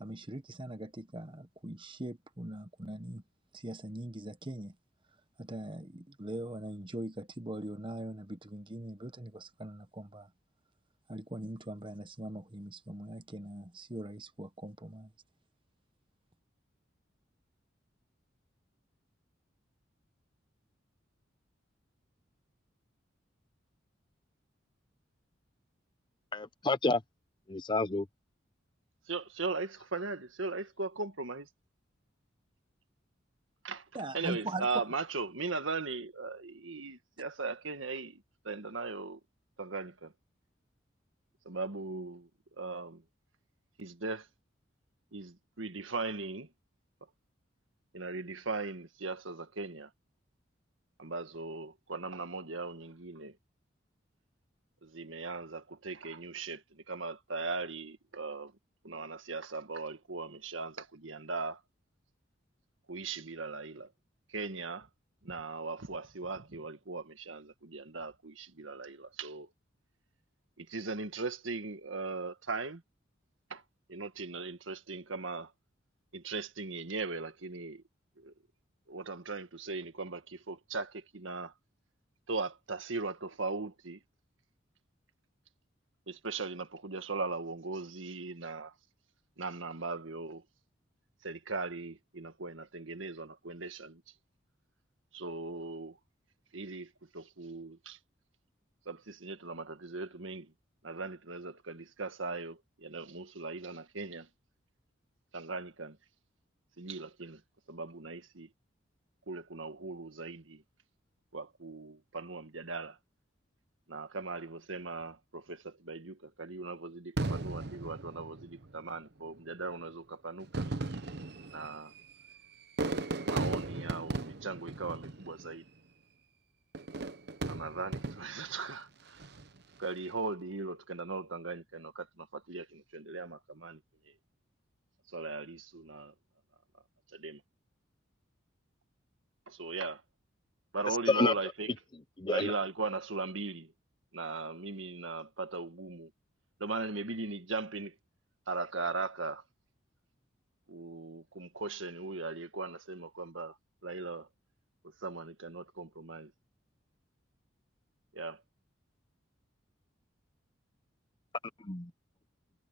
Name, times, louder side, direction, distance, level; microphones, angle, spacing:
voice 1, 0.0-3.2 3.5-4.8 5.4-10.3 11.1-15.1 33.9-34.8, right 1 dB, 25° right, 1.2 m, -41 dB
voice 2, 26.3-27.0 27.5-28.1 141.1-141.3 142.2-142.5 161.6-161.9, left 3 dB, 25° left, 0.9 m, -29 dB
voice 3, 29.1-31.5 33.6-33.9 34.1-39.2 39.6-40.1 41.5-42.3 42.6-43.0 43.8-44.3 45.1-46.5 47.9-49.9 51.0-53.4 54.8-58.5 58.8-61.6 62.9-63.9 64.3-64.9 65.2-69.5 70.6-72.8 73.5-73.6 73.9-75.5 76.1-77.8 78.2-78.3 78.9-81.5 82.3-84.0 86.1-88.7 89.4-90.4 91.2-94.0 95.1-96.0 96.5-98.0 98.9-100.5 100.8-104.3 105.3-106.0 106.8-107.4 107.7-108.5 109.3-110.6 111.3-113.0 113.9-120.7 121.5-121.9 123.3-125.6 127.4-129.3 129.8-133.8 134.1-134.2 135.1-136.1 137.1-137.4 139.5-140.0 140.7-141.7 142.3-143.7 144.1-146.1 146.6-148.0 148.5-149.4 150.7-153.6 153.8-154.3 154.8-156.3 158.1-158.4, right 3 dB, 85° right, 1.7 m, -39 dB
Fireworks, 117.2-118.8 119.6-119.7 120.4-125.7 126.7-128.5 129.1-129.6, right 2 dB, 55° right, 0.9 m, -37 dB
head